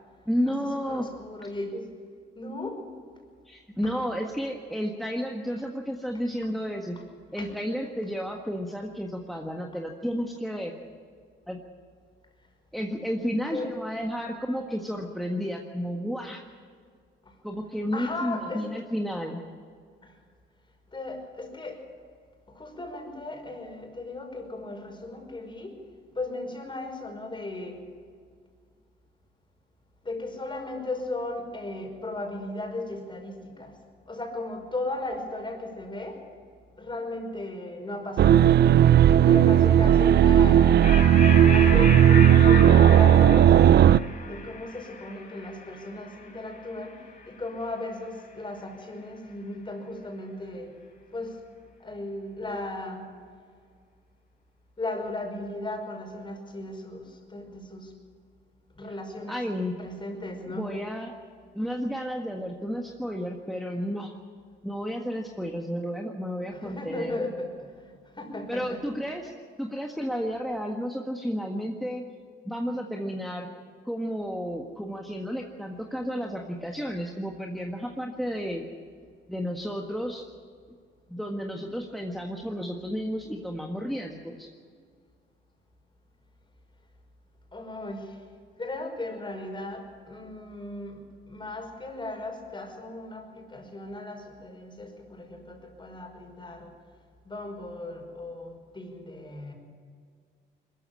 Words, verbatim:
No, oscuro y ellos, no, no, es que el tráiler, yo sé por qué estás diciendo eso. El tráiler te lleva a pensar que eso pasa, no te lo tienes que ver. El, el final te va a dejar como que sorprendida, como guau, como que uno ni se ajá, es, imagina el final. te- es que justamente eh, te digo que como el resumen que vi, pues menciona eso, ¿no? De, de que solamente son eh, probabilidades y estadísticas. O sea, como toda la historia que se ve, realmente no ha pasado. Pero más bien hace una, más bien una probabilidad de cómo se supone que las personas interactúan y cómo a veces las acciones limitan justamente pues el- la, la durabilidad, por decirlo así, de sus, de, de sus relaciones Ay, presentes, ¿no? voy a, unas ganas de hacerte un spoiler, pero no, no voy a hacer spoilers, me voy a, me voy a contener. Pero ¿tú crees, tú crees que en la vida real nosotros finalmente vamos a terminar como, como haciéndole tanto caso a las aplicaciones, como perdiendo esa parte de, de nosotros, donde nosotros pensamos por nosotros mismos y tomamos riesgos? Uy, creo que en realidad, mm, más que le hagas caso a una aplicación a las sugerencias que, por ejemplo, te pueda brindar Bumble o Tinder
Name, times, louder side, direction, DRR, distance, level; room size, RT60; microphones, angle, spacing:
voice 1, 0.3-1.0 3.4-7.0 7.3-10.7 11.5-11.6 12.7-16.4 17.4-19.4 59.3-59.7 60.5-61.1 61.5-64.1 64.6-67.1 68.5-72.0 72.4-73.5 73.8-78.7 79.3-80.2 81.1-84.5, equal, ahead, 1 dB, 1.6 m, -32 dB
voice 2, 0.9-1.9 2.4-2.9 3.8-3.9 7.4-7.5 9.7-9.8 13.5-13.7 17.2-17.3 17.9-18.7 20.0-20.1 20.9-21.8 22.5-25.8 26.1-27.8 30.0-33.8 34.1-36.3 36.8-38.5 39.2-40.7 41.5-43.6 44.2-50.7 51.1-51.4 51.8-53.1 54.8-57.9 58.7-59.4 59.8-60.7 66.5-68.8 87.5-88.3 88.6-96.7 97.2-99.5, left 2 dB, 25° left, 2 dB, 5.6 m, -36 dB
sound 1, 38.2-44.0, right 10 dB, 55° right, 0.5 m, -16 dB
sound 2, 40.8-47.7, left 5 dB, 45° left, 5.7 m, -34 dB
21.5 x 14.0 x 8.6 m, 2.1 s
cardioid pair, 90°, 20 cm